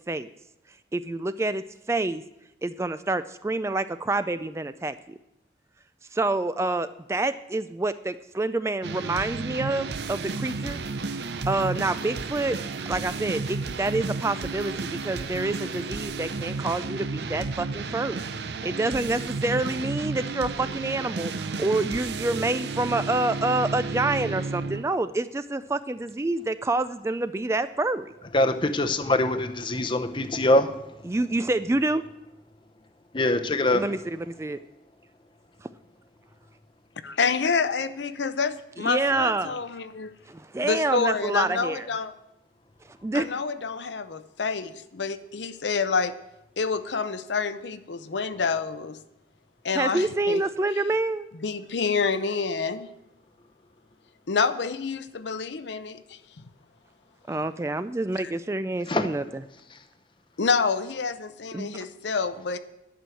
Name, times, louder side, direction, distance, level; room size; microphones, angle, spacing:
voice 1, 0.9-2.2 2.6-4.9 6.1-10.8 11.5-12.6 12.9-18.2 18.6-28.1 31.1-32.0 33.7-34.6 38.8-39.6 40.3-41.9 42.9-43.3 49.7-51.3 57.3-59.2 61.5-61.7, right 2 dB, 15° right, 0.3 m, -27 dB
sound 1, 8.8-24.8, right 4 dB, 65° right, 0.6 m, -32 dB
voice 2, 28.3-30.7 33.1-33.8 58.9-59.1, left 1 dB, 25° left, 0.7 m, -23 dB
voice 3, 37.0-40.1 40.6-42.1 43.1-46.2 46.6-49.0 49.6-50.4 51.4-52.9 54.3-56.4 58.2-58.3 60.4-62.6, left 5 dB, 75° left, 0.7 m, -28 dB
11.0 x 6.2 x 9.0 m
head